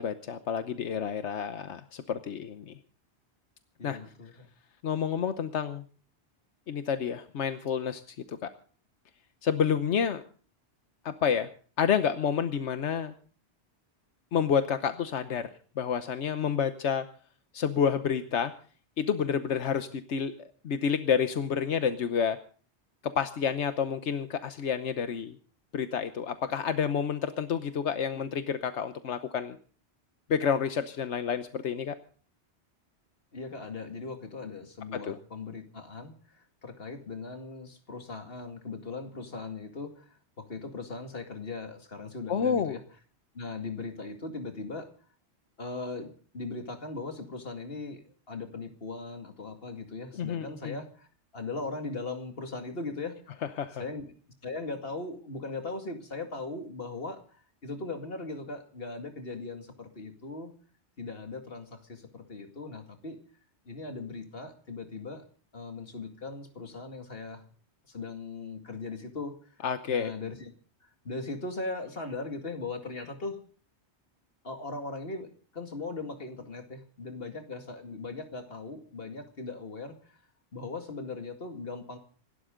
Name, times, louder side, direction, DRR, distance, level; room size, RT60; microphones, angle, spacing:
voice 1, 0.0-2.8 3.8-4.0 4.8-5.8 6.7-8.5 9.4-10.2 11.0-11.5 11.8-13.1 14.3-15.5 15.8-17.0 17.5-18.5 19.0-22.4 23.2-25.4 25.7-29.6 30.3-31.9 34.9-35.2 42.3-42.8 50.1-50.7 53.6-53.8 69.6-70.1, left 7 dB, 85° left, 10 dB, 1.2 m, -29 dB
voice 2, 3.8-4.5 33.3-40.1 40.4-42.8 43.3-44.9 45.6-48.0 48.3-51.1 51.3-53.1 53.8-54.1 54.4-57.2 57.6-60.5 61.0-63.2 63.7-65.2 65.5-67.4 67.9-69.3 69.9-70.5 71.0-73.4 74.4-80.2 80.5-82.0, left 3 dB, 60° left, 5 dB, 2.4 m, -39 dB
27.0 x 12.5 x 3.8 m, 0.42 s
omnidirectional pair, 1.1 m